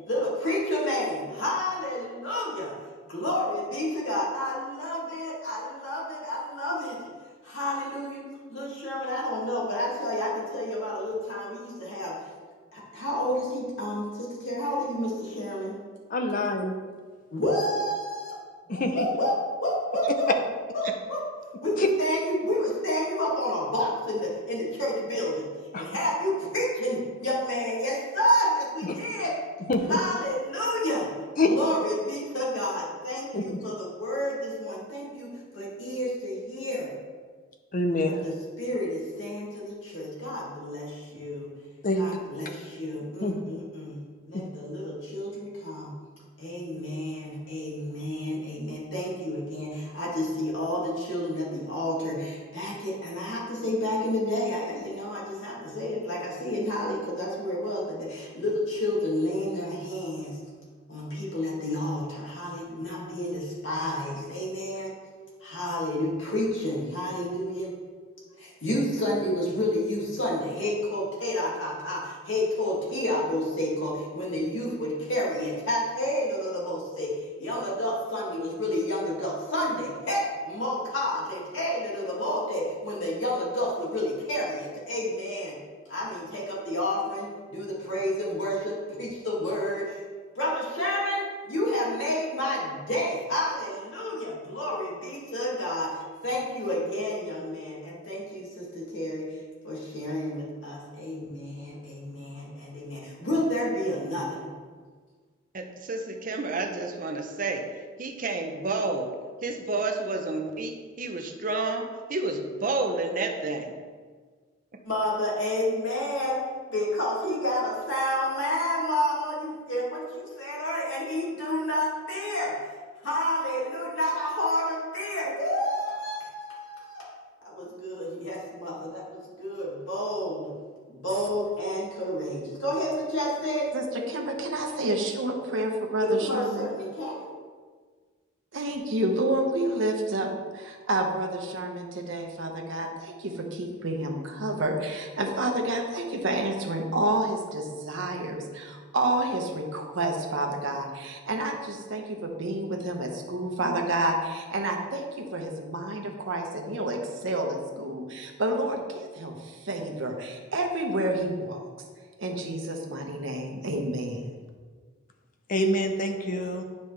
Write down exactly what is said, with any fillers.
The preacher man. Hallelujah. Glory be to God. I love it. I love it. I love it. Hallelujah. Little Sherman, I don't know, but I tell you, I can tell you about a little time we used to have. How old is he, um, Sister Terry? How old are you, Mister Sherman? I'm nine. Woo! we could stand you, we would stand you up on a box in the in the church building and have you preaching, young man. Yes, sir, yes we did. Hallelujah. Glory be to God. Thank you for the word this morning. Thank you for ears to hear. Amen. What the Spirit is saying to the church. God bless you. Thank God you. bless you. Mm-mm-mm. Let the little children come. Amen. Amen. Amen. Thank you again. I just see all the children at the altar back in, and I have to say back in the day, I, you know, I just have to say it like I see it in Holly, because that's where it was, but the little children laying their hands on people at the altar. Hallelujah. Not being despised. Amen. Hallelujah. Preaching. Hallelujah. Youth Sunday was really Youth Sunday. When the youth would carry it. Young Adult Sunday was really Young Adult Sunday. When the young adults would really carry it. Amen. I mean, take up the offering, do the praise and worship, preach the word. Brother Sherman, you have made my day. Hallelujah. Glory be to God. Thank you again, young man. And thank you, Sister Terry, for sharing with us. Amen, amen, and amen. Will there be another? And Sister Kimber, I just want to say, he came bold. His voice wasn't weak. He was strong. He was bold in that thing. Mother, amen. Because he got a sound man, Mama. You get what you said earlier, and he do not fear. Hallelujah. Not a heart of fear. That was good. Yes, Mother. That was good. Bold. Bold and courageous. Go ahead, Sister Jessica. Sister Kimber, can I say a short prayer for Brother Sherman? Thank you, Lord. We lift up our Brother Sherman today, Father God. Thank you for keeping him covered. And Father God, thank you for answering all his desires, all his requests, Father God. And I just thank you for being with him at school, Father God. And I thank you for his mind of Christ, and he'll excel at school. But Lord, give him favor everywhere he walks. In Jesus' mighty name, amen. Amen. Thank you.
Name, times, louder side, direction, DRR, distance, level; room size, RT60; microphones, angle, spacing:
voice 1, 0.0-2.7 3.1-7.1 7.4-8.2 8.5-12.1 12.7-15.8 17.3-18.4 18.7-19.3 19.6-20.3 20.7-21.2 21.6-29.3 29.9-31.1 31.4-36.9 38.0-41.5 41.9-46.0 46.4-60.4 60.9-64.9 65.4-67.7 68.4-85.6 85.9-90.0 90.4-99.3 99.6-104.5 114.8-116.4 116.7-122.5 123.0-127.1 127.4-130.5 130.9-133.7 136.0-137.3, left 1 dB, 75° left, -4 dB, 2.2 m, -30 dB
voice 2, 16.1-16.7 18.7-19.1 21.8-21.9 25.7-25.9 28.8-29.0 29.7-30.0 31.4-31.6 33.3-33.6 37.7-38.2 41.8-42.0 43.2-43.4 44.3-44.4 165.5-166.6, left 1 dB, 45° left, 5 dB, 0.7 m, -26 dB
voice 3, 105.5-107.6 108.0-109.1 109.4-113.7, right 3 dB, 45° right, 4 dB, 0.7 m, -30 dB
voice 4, 133.7-136.7 138.5-161.6 162.2-164.2, right 1 dB, 75° right, 3 dB, 1.0 m, -29 dB
10.0 x 5.3 x 3.3 m, 1.5 s
head